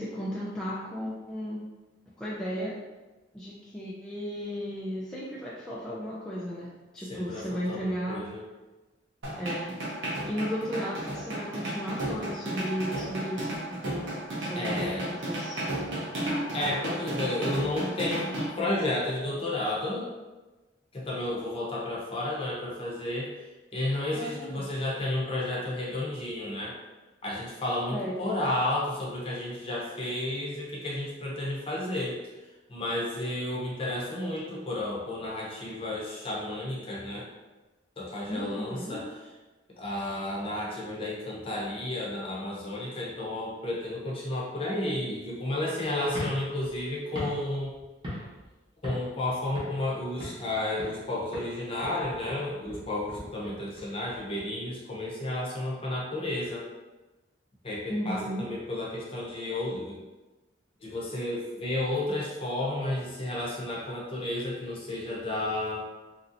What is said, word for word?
se contentar com, com a ideia de que sempre vai te faltar alguma coisa, né? Tipo, Sempre vai você vai faltar alguma entregar. coisa. É, e no doutorado você vai continuar falando sobre, sobre isso, sobre É, projetos. é, pois é, eu não tenho um projeto de doutorado, que também eu vou voltar para fora agora para fazer. Ele não existe que você já tenha um projeto redondinho, né? A gente fala muito por É, alto sobre o que a gente já fez e o que que a gente pretende fazer. Mas eu me interesso muito por, por narrativas xamânicas, né? Da pagelança, uhum, a narrativa da encantaria, da amazônica, então eu pretendo continuar por aí. E como ela se relaciona, inclusive, com, com, com a forma como os, ah, os povos originários, né, os povos também tradicionais, ribeirinhos, como eles se relacionam com a natureza. Que aí perpassa também uhum, pela questão de, ou- de você ver outras formas de se relacionar com a natureza que não seja da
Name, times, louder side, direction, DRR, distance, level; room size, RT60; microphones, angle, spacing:
voice 1, 0.0-1.6 2.2-2.7 3.3-8.2 9.4-9.8 10.0-14.1 14.4-15.6 24.1-24.7 27.9-28.2 38.3-39.0 57.9-58.5, equal, 5° left, -8 dB, 0.3 m, -35 dB
voice 2, 7.1-8.4 14.5-15.0 16.5-20.1 20.9-23.3 23.7-26.8 27.2-32.2 32.7-37.3 38.0-39.0 39.8-47.7 48.8-56.6 57.6-60.0 60.8-65.8, left 1 dB, 30° left, -4 dB, 0.7 m, -32 dB
sound 1, 9.2-18.5, right 1 dB, 90° right, 0.8 m, -33 dB
sound 2, 46.1-48.5 48.8-49.2 49.5-50.5 50.8-51.1 51.3-54.4, left 1 dB, 25° right, 0.9 m, -40 dB
3.0 x 2.7 x 2.6 m, 1.2 s
head